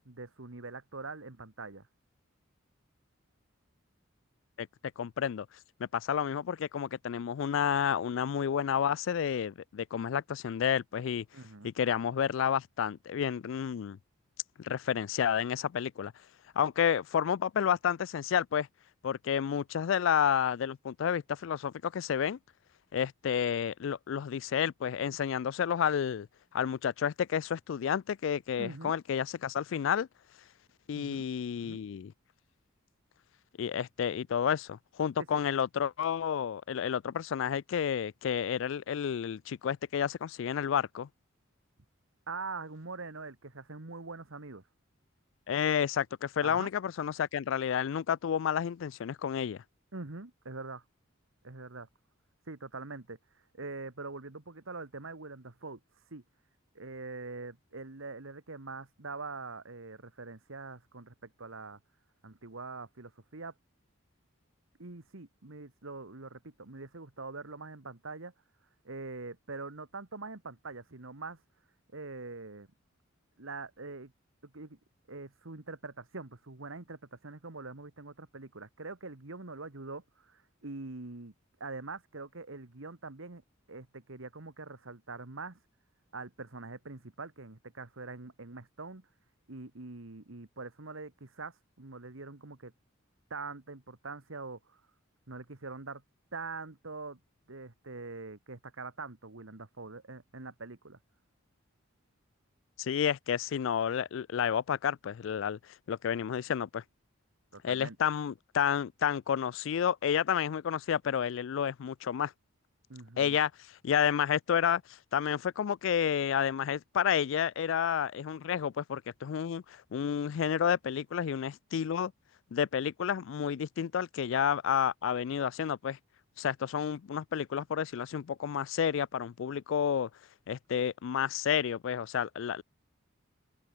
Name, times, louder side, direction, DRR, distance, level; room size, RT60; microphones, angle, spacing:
voice 1, 0.0-1.9 11.3-11.7 28.6-28.9 30.9-31.2 31.6-31.8 35.2-35.4 42.3-44.6 46.4-46.7 49.9-50.8 51.4-51.9 52.5-56.2 56.7-61.8 62.2-63.5 64.8-68.3 68.8-71.4 71.9-72.7 73.4-74.1 74.4-74.8 75.1-81.3 81.6-83.4 83.7-85.6 86.1-89.0 89.5-92.7 93.3-94.8 95.3-96.0 96.3-97.2 97.5-101.0 107.5-108.0 112.9-113.4, right 3 dB, 70° right, 1.6 m, -43 dB
voice 2, 5.0-5.5 5.8-11.2 11.6-14.0 14.6-16.1 16.6-18.7 19.0-22.4 22.9-26.3 26.5-30.1 30.9-32.1 33.6-41.1 45.5-49.6 102.8-105.6 105.9-106.8 107.6-112.3 113.2-113.5 113.8-114.8 115.1-122.1 122.5-126.0 126.4-130.1 130.5-132.6, left 8 dB, 65° left, 0.3 m, -30 dB
open air
head